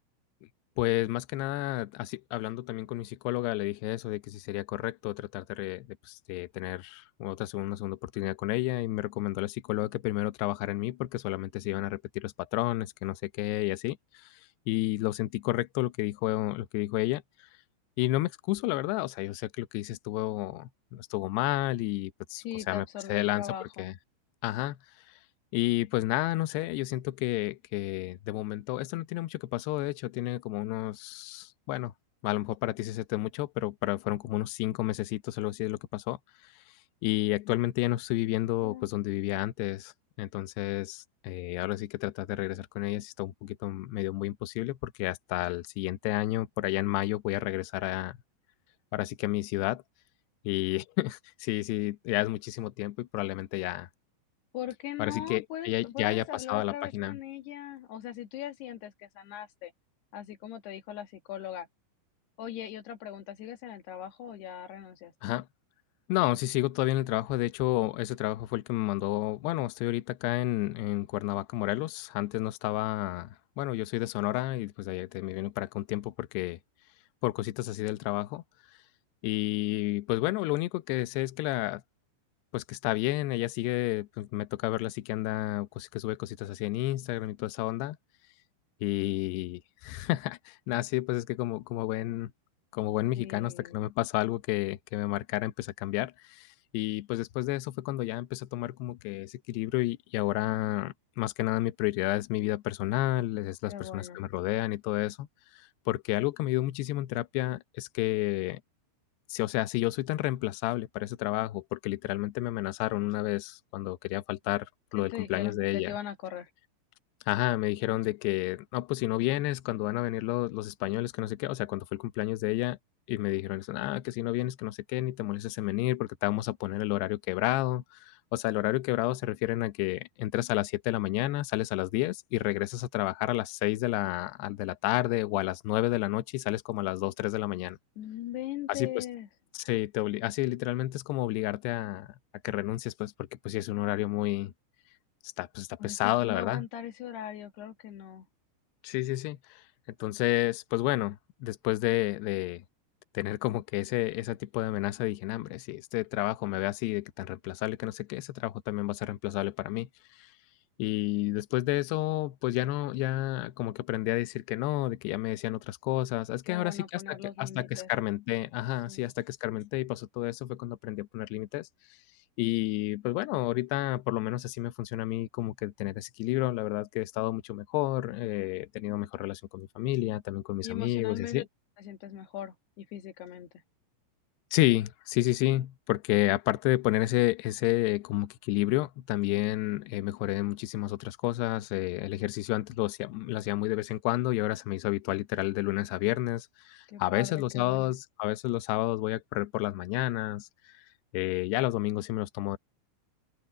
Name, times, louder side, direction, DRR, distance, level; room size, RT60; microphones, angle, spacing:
voice 1, 0.8-14.4 14.7-17.5 18.0-23.9 24.4-24.8 25.1-25.2 25.5-31.9 32.2-36.8 37.0-39.9 40.2-48.2 48.9-49.8 50.4-53.9 55.0-57.2 65.2-65.5 66.1-76.6 77.2-78.4 79.2-81.8 82.5-88.0 88.8-92.3 92.7-108.6 109.3-115.9 117.3-122.8 123.1-137.8 138.7-139.1 139.5-142.1 142.4-143.1 143.5-144.5 145.4-146.6 148.8-149.6 150.0-152.6 153.1-160.3 160.8-171.7 172.4-181.4 184.5-200.9 201.1-202.6, left 17 dB, 85° left, 2.3 m, -31 dB
voice 2, 22.3-23.9 37.5-37.6 38.6-38.9 54.5-59.7 60.1-61.7 62.4-65.1 93.2-93.8 103.7-104.2 115.0-116.5 138.0-139.3 145.8-148.3 166.5-167.9 168.9-169.1 180.6-181.5 181.8-183.5 196.9-198.0, left 11 dB, 60° left, 3.6 m, -40 dB
open air
omnidirectional pair, 5.8 m